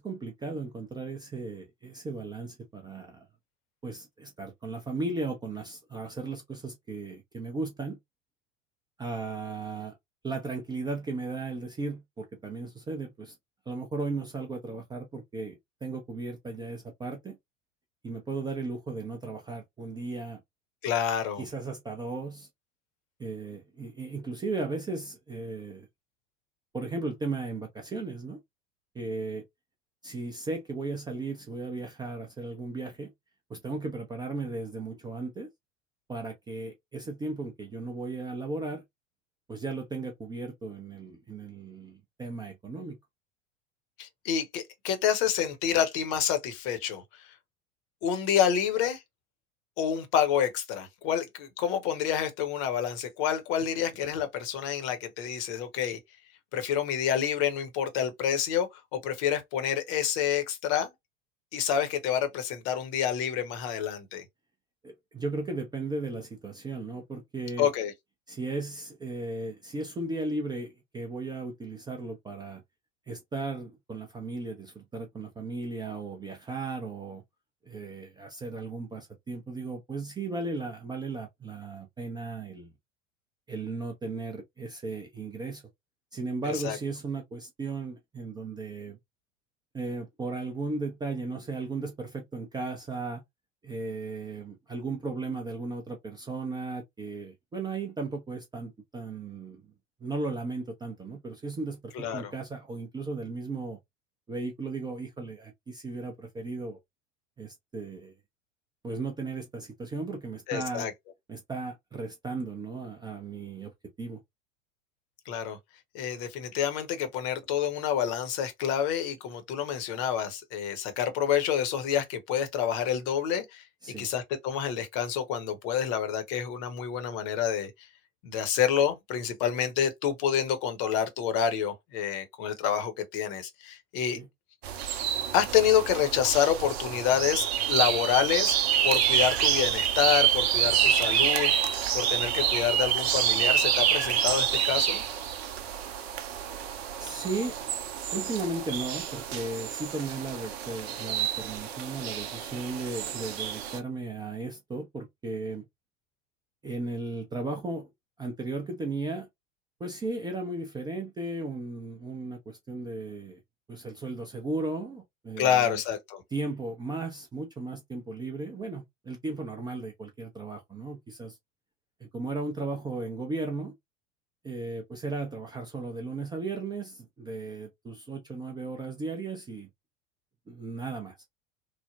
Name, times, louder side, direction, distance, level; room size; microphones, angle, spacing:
voice 1, 0.0-3.3 3.8-8.0 9.0-9.9 10.2-13.4 13.7-17.4 18.0-20.4 21.4-22.5 23.2-25.9 26.7-28.4 28.9-29.4 30.0-33.1 33.5-35.5 36.1-38.8 39.5-43.0 64.8-67.7 68.3-72.6 73.1-77.2 77.7-82.7 83.5-85.6 86.1-89.0 89.7-93.2 93.6-99.6 100.0-103.8 104.3-106.8 107.4-108.1 108.8-110.9 111.3-113.7 114.0-114.2 123.8-124.1 134.1-134.3 147.0-147.6 148.1-155.7 156.6-157.9 158.2-159.3 159.8-163.4 163.7-165.8 166.3-171.4 172.1-173.7 174.4-179.7 180.5-181.2, right 3 dB, 10° right, 0.5 m, -36 dB
voice 2, 20.8-21.4 44.0-47.0 48.0-49.0 49.8-56.0 56.5-60.9 61.5-64.2 67.6-67.9 86.5-86.8 102.0-102.3 110.5-110.9 115.3-115.6 115.9-123.6 124.0-127.7 128.2-134.2 135.3-138.6 138.8-145.0 165.4-166.2, left 9 dB, 45° left, 0.8 m, -28 dB
sound 1, 134.6-153.8, right 10 dB, 55° right, 0.6 m, -27 dB
3.2 x 2.1 x 2.4 m
figure-of-eight pair, 80°, 38 cm